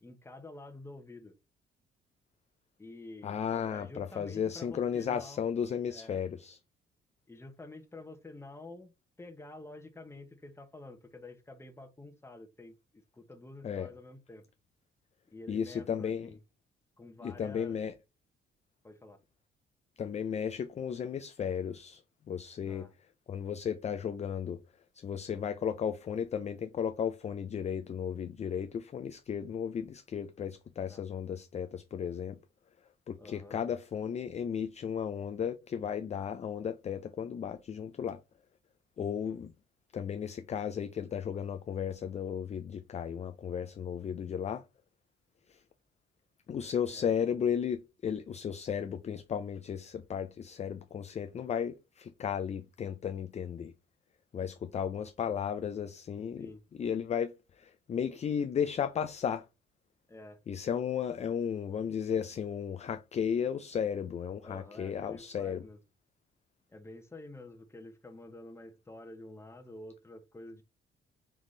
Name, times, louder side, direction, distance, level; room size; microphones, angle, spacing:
voice 1, 0.0-1.3 2.8-5.4 5.9-6.2 7.3-8.9 9.2-14.5 15.3-16.4 17.0-17.8 18.8-19.2 22.6-22.9 30.8-31.0 33.2-33.6 46.9-47.1 56.4-56.6 60.1-60.4 64.4-65.8 66.7-70.6, left 2 dB, 15° left, 0.9 m, -49 dB
voice 2, 3.2-6.6 13.6-13.9 15.5-16.3 17.2-17.9 20.0-22.0 22.3-22.9 23.3-24.6 24.9-32.4 33.1-38.2 39.0-39.5 39.9-44.6 45.5-45.6 46.5-53.7 54.3-56.5 56.8-59.5 60.5-65.6, left 8 dB, 35° left, 0.4 m, -34 dB
3.9 x 3.5 x 3.2 m
cardioid pair, 90°, 20 cm